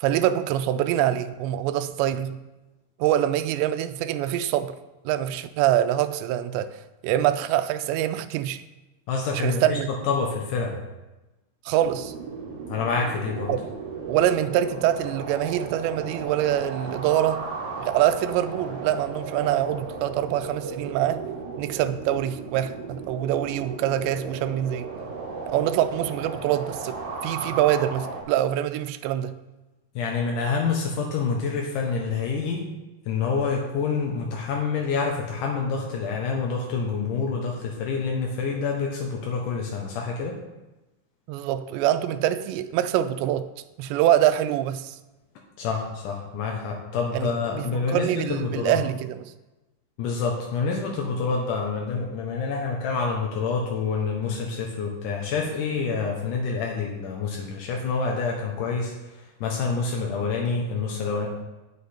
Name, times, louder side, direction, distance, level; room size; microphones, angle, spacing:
voice 1, 0.0-2.4 3.0-4.8 5.1-8.6 9.3-9.9 11.7-12.1 13.5-13.6 14.1-17.4 17.8-21.2 21.6-24.9 25.5-27.0 27.2-29.4 41.3-43.5 43.8-45.0 47.1-49.3, right 12 dB, 85° right, 2.8 m, -25 dB
voice 2, 9.1-9.8 10.0-10.8 12.7-13.5 30.0-32.7 33.1-40.4 45.6-48.8 50.0-61.3, left 5 dB, 75° left, 1.9 m, -27 dB
sound 1, 11.8-28.2, right 4 dB, 50° right, 2.8 m, -35 dB
10.0 x 8.4 x 4.3 m
omnidirectional pair, 5.0 m